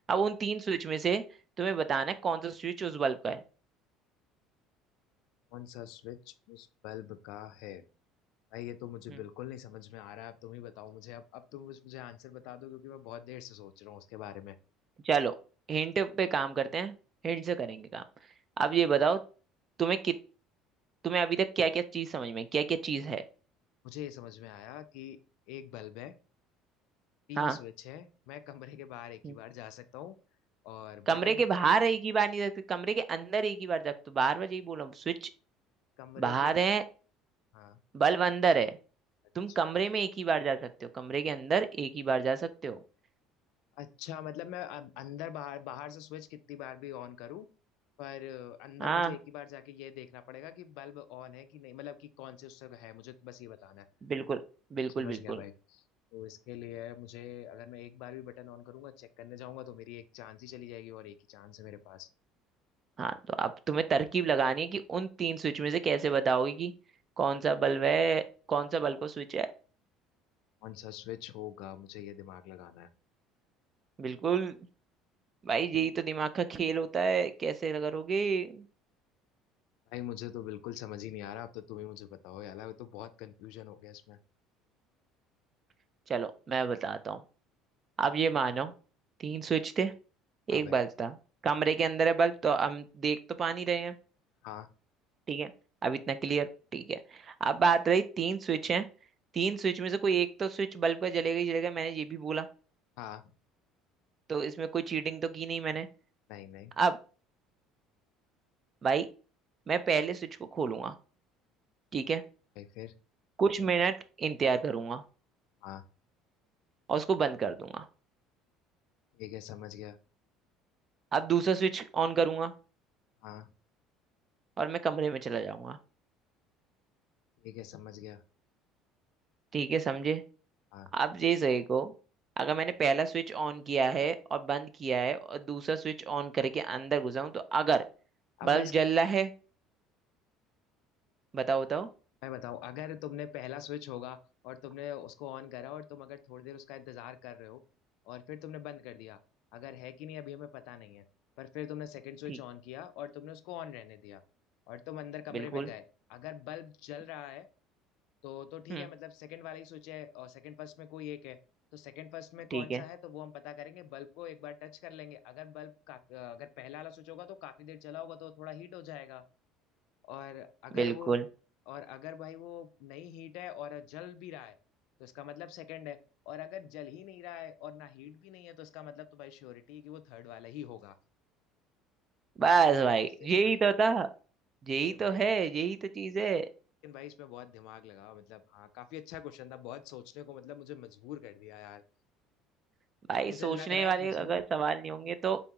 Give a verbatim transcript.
अब उन तीन स्विच में से तुम्हें बताना है कौन सा स्विच उस बल्ब का है। कौन सा स्विच उस बल्ब का है? भाई ये तो मुझे हम्म, बिल्कुल नहीं समझ में आ रहा है, अब तुम ही बताओ मुझे। अब अब तुम मुझे आंसर बता दो, क्योंकि मैं बहुत देर से सोच रहा हूँ उसके बारे में। चलो हिंट पे काम करते हैं, हिंट से करेंगे काम। अब ये बताओ तुम्हें कि तुम्हें अभी तक क्या क्या चीज समझ में, क्या क्या चीज है। मुझे ये समझ में आया कि एक बल्ब है, तीन हाँ। स्विच है, मैं कमरे के बाहर एक ही बार जा सकता हूँ, और कमरे के बटन। बाहर एक ही बार नहीं सकते, कमरे के अंदर एक ही बार जा सकते हो। बार बार यही बोल रहा हूँ, स्विच कमरे के बाहर है, हाँ। बल्ब अंदर है। तुम अच्छा कमरे में एक ही बार जा सकते हो, कमरे के अंदर एक ही बार जा सकते हो। अच्छा, मतलब मैं अ- अंदर बाहर बाहर से स्विच कितनी बार भी ऑन करूँ, पर अंदर मुझे एक हाँ ही बार जाके ये देखना पड़ेगा कि बल्ब ऑन है कि नहीं, मतलब कि कौन से उससे है, मुझे बस ये बताना है। बिल्कुल बिल्कुल समझ गया बिल्कुल। भाई। तो इसके लिए मुझे, अगर मैं एक बार भी बटन ऑन करूंगा, चेक करने जाऊंगा, तो मेरी एक चांस ही चली जाएगी, और एक ही चांस है मेरे पास। हाँ तो अब तुम्हें तरकीब लगानी है कि उन तीन स्विच में से कैसे बताओगे कि कौन सा बल्ब है, कौन सा बल्ब को स्विच है। कौन सा स्विच होगा, मुझे ये दिमाग लगाना है। बिल्कुल भाई, यही तो दिमाग का खेल होता है, कैसे करोगे। भाई मुझे तो बिल्कुल समझ ही नहीं आ रहा, अब तो तुम ही मुझे बताओ यार, अब तो बहुत कंफ्यूजन हो गया इसमें। चलो मैं बताता हूँ। अब ये मानो तीन स्विच थे, हाँ एक भाई। बल्ब था। कमरे के अंदर है बल्ब, तो हम देख तो पा नहीं रहे हैं। हाँ। ठीक है, अब इतना क्लियर, ठीक है। अब बात रही तीन स्विच हैं, तीन स्विच में से कोई एक तो स्विच बल्ब का जलेगा ही जलेगा, मैंने ये भी बोला। हाँ। तो इसमें कोई चीटिंग तो की नहीं मैंने। नहीं नहीं। अब भाई मैं पहले स्विच को खोलूंगा, ठीक है। भाई फिर? कुछ मिनट इंतजार करूंगा हाँ। और उसको बंद कर दूंगा। ठीक है, समझ गया। अब दूसरा स्विच ऑन करूंगा हाँ। और मैं कमरे में चला जाऊंगा। ठीक है, समझ गया। ठीक है, समझे। हाँ। अब ये सही को, अगर मैंने पहला स्विच ऑन किया है और बंद किया है और दूसरा स्विच ऑन करके अंदर घुसा हूं, तो अगर अब मैं बल्ब इसका, जल रहा है, बताओ बताओ। मैं बताऊं, अगर तुमने पहला स्विच होगा और तुमने उसको ऑन करा, और तुम अगर थोड़ी देर उसका इंतजार कर रहे हो, और फिर तुमने बंद कर दिया, अगर है कि नहीं अभी हमें पता नहीं है, पर फिर तुमने सेकंड स्विच ठीक, ऑन किया और तुमने उसको ऑन रहने दिया, और तुम अंदर कमरे में बिल्कुल। गए, अगर बल्ब जल रहा है, तो तो ठीक है, हम्म, मतलब सेकंड वाला ही स्विच है, और सेकंड फर्स्ट में कोई एक है, तो सेकंड फर्स्ट में कौन ठीक सा है। है, तो वो हम पता करेंगे, बल्ब को एक बार टच कर लेंगे, अगर बल्ब का अगर पहला वाला स्विच होगा तो काफी देर चला होगा, तो थोड़ा हीट हो जाएगा, और अगर वो बिल्कुल और अगर भाई वो नहीं हीट है और जल भी रहा है, तो इसका मतलब सेकंड है, और अगर जल ही नहीं रहा है और ना हीट भी नहीं है, तो इसका मतलब तो भाई श्योरिटी है कि वो थर्ड वाला ही होगा। बस भाई, इससे यही कोई, तो था, यही तो है, यही तो चीज है। लेकिन भाई इसमें बहुत दिमाग लगा, मतलब हाँ, काफी अच्छा क्वेश्चन था, बहुत सोचने को, मतलब मुझे मजबूर कर दिया यार। भाई मुझे लग रहा सोचने है वाले मुझे, अगर सवाल नहीं होंगे तो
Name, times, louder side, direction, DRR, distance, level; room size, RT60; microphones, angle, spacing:
voice 1, 0.1-1.2 1.6-3.4 15.0-15.3 15.7-16.9 17.2-18.0 18.6-19.2 19.8-20.2 21.0-23.2 27.4-27.6 29.2-29.3 31.1-35.3 36.2-36.8 37.9-38.7 39.4-42.8 48.8-49.2 54.0-54.4 54.7-55.4 63.0-66.7 67.2-69.5 74.0-74.6 75.4-78.6 86.1-87.2 88.0-88.7 89.2-89.9 90.5-91.1 91.4-93.9 95.3-95.5 95.8-98.9 99.3-102.5 104.3-105.9 106.8-107.0 108.8-109.1 109.7-110.9 111.9-112.2 113.4-115.0 116.9-117.9 121.1-122.5 124.6-125.8 129.5-130.2 130.9-131.9 132.4-137.8 138.4-139.3 141.3-141.9 152.3-152.4 155.3-155.7 158.7-158.9 162.5-162.8 170.7-171.2 182.4-184.1 184.7-186.5 193.1-195.4, right 6 dB, 30° right, 12 dB, 0.4 m, -29 dB
voice 2, 5.5-7.8 8.5-14.6 23.8-25.2 25.5-26.1 27.3-30.1 30.6-31.4 36.0-36.5 37.5-37.8 39.5-39.8 43.7-47.5 48.0-53.8 54.9-55.8 56.1-62.1 70.6-72.9 79.9-84.2 90.5-90.7 94.4-94.7 103.0-103.3 106.3-106.7 112.6-113.0 115.6-115.8 119.1-120.0 123.2-123.5 127.4-128.2 130.7-130.9 138.4-138.7 142.2-144.2 144.4-147.6 148.1-149.2 149.5-151.0 151.4-154.2 154.7-155.8 156.1-157.5 158.2-161.4 161.7-169.2 170.0-171.1 171.7-174.6 175.0-176.0 176.3-181.0 182.4-182.9 183.2-183.6 184.8-185.3 186.8-191.8 193.3-194.3, left 12 dB, 75° left, 11 dB, 0.4 m, -44 dB
4.0 x 3.5 x 2.9 m, 0.36 s
cardioid pair, 130°, 0 cm